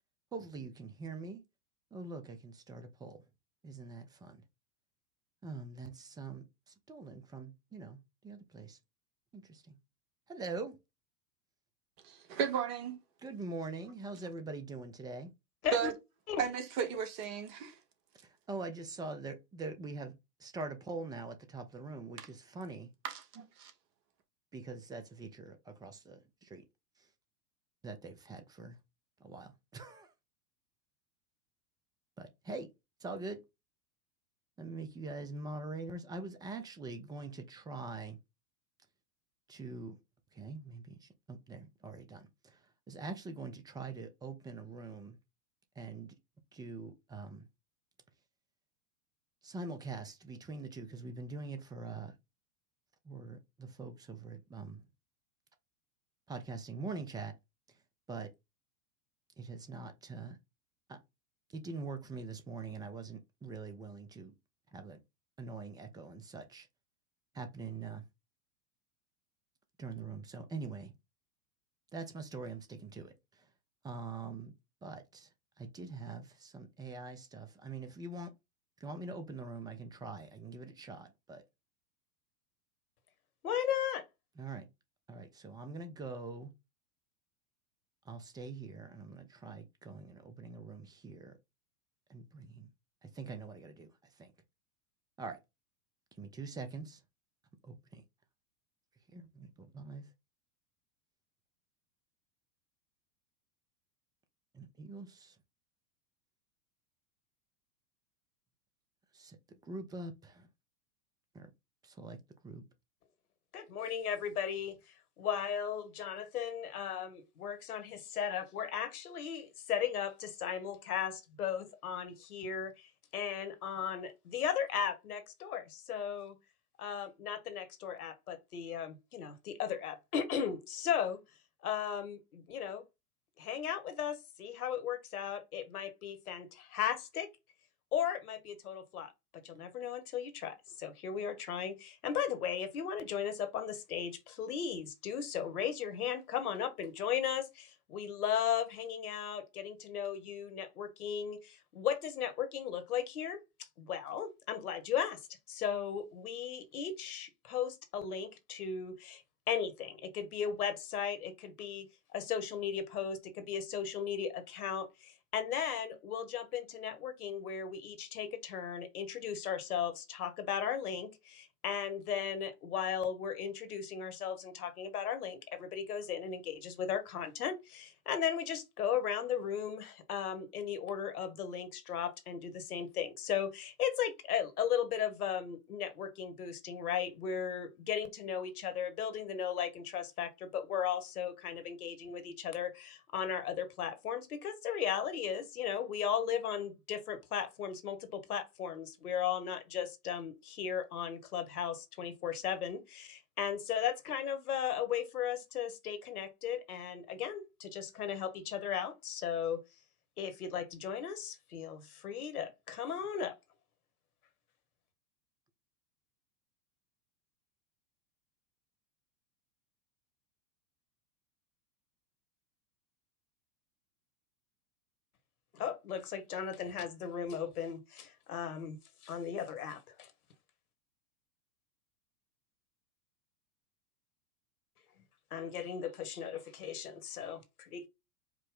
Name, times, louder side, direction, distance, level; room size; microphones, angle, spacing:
voice 1, 0.3-1.4 1.9-3.2 3.6-4.4 5.4-8.8 9.3-9.7 10.3-10.8 13.2-15.3 18.5-20.1 20.4-22.9 24.5-26.6 27.8-28.8 29.2-30.1 32.2-32.7 33.0-33.4 34.6-38.2 39.5-40.0 40.4-42.3 42.9-45.2 45.8-46.1 46.5-47.4 49.4-52.1 53.1-54.8 56.3-57.3 58.1-58.3 59.4-60.4 60.9-61.0 61.5-64.3 64.7-65.0 65.4-66.7 67.3-68.0 69.8-70.9 71.9-73.1 73.8-74.5 74.8-75.3 75.6-78.3 78.8-81.4 84.4-84.7 85.1-86.5 88.1-91.4 92.1-92.7 93.0-93.9 94.2-94.3 95.2-95.4 96.2-97.0 97.6-98.0 99.1-100.0 104.5-105.3 109.1-109.4 109.7-110.5 111.3-111.5 112.0-112.2 112.4-112.6, right 3 dB, 10° right, 0.5 m, -44 dB
voice 2, 12.1-13.0 15.7-15.9 16.4-17.7 22.2-22.3 23.0-23.7, right 7 dB, 40° right, 1.2 m, -35 dB
voice 3, 83.4-84.1 113.5-114.8 115.2-126.4 126.8-131.2 131.6-132.8 133.4-137.3 137.9-139.1 139.4-153.4 153.8-155.2 155.5-161.9 162.1-209.6 210.2-213.3 225.5-228.8 229.0-230.1 235.3-237.9, left 8 dB, 65° left, 1.3 m, -36 dB
4.9 x 2.1 x 3.8 m
figure-of-eight pair, 100°, 48 cm